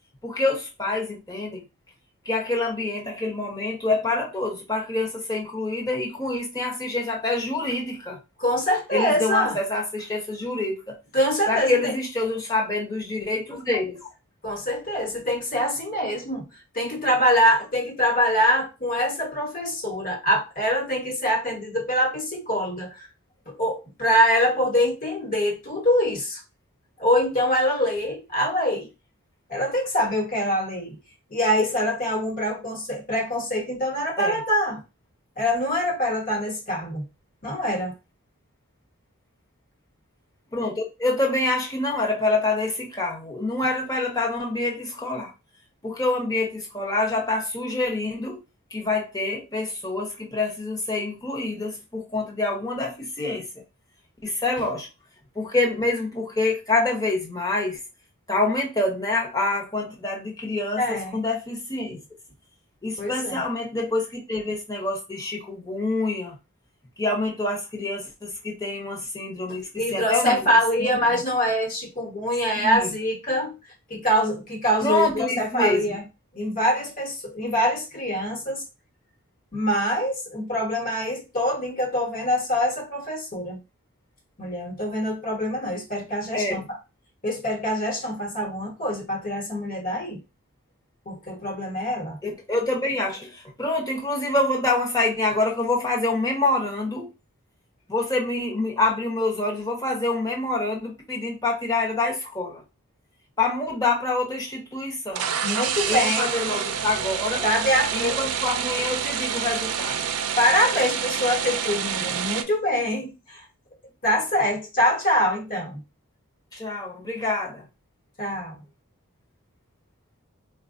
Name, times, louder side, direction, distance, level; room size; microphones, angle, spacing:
voice 1, 0.2-1.6 2.2-8.2 8.9-11.0 11.5-14.0 34.2-34.4 40.5-45.3 45.8-48.4 48.7-53.5 54.2-54.9 55.3-57.8 58.3-62.0 62.8-66.4 67.0-71.2 72.6-72.9 74.8-76.0 86.3-86.7 92.2-97.1 97.9-102.6 103.4-105.4 105.9-107.4 107.9-110.1 116.5-117.6, left 2 dB, 15° left, 0.9 m, -26 dB
voice 2, 8.4-9.6 11.1-11.9 14.4-16.4 16.7-23.1 23.5-26.4 27.0-28.9 29.5-31.0 31.3-34.8 35.4-37.0 37.4-37.9 60.8-61.2 63.0-63.4 69.8-73.6 73.9-76.0 76.3-78.6 79.5-83.6 84.4-86.6 87.2-90.2 91.1-92.2 105.4-106.3 107.4-108.3 110.4-113.4 114.0-115.8 118.2-118.6, equal, 40° left, 1.2 m, -24 dB
sound 1, 105.1-112.4, right 8 dB, 90° right, 0.5 m, -27 dB
4.4 x 2.3 x 2.5 m
head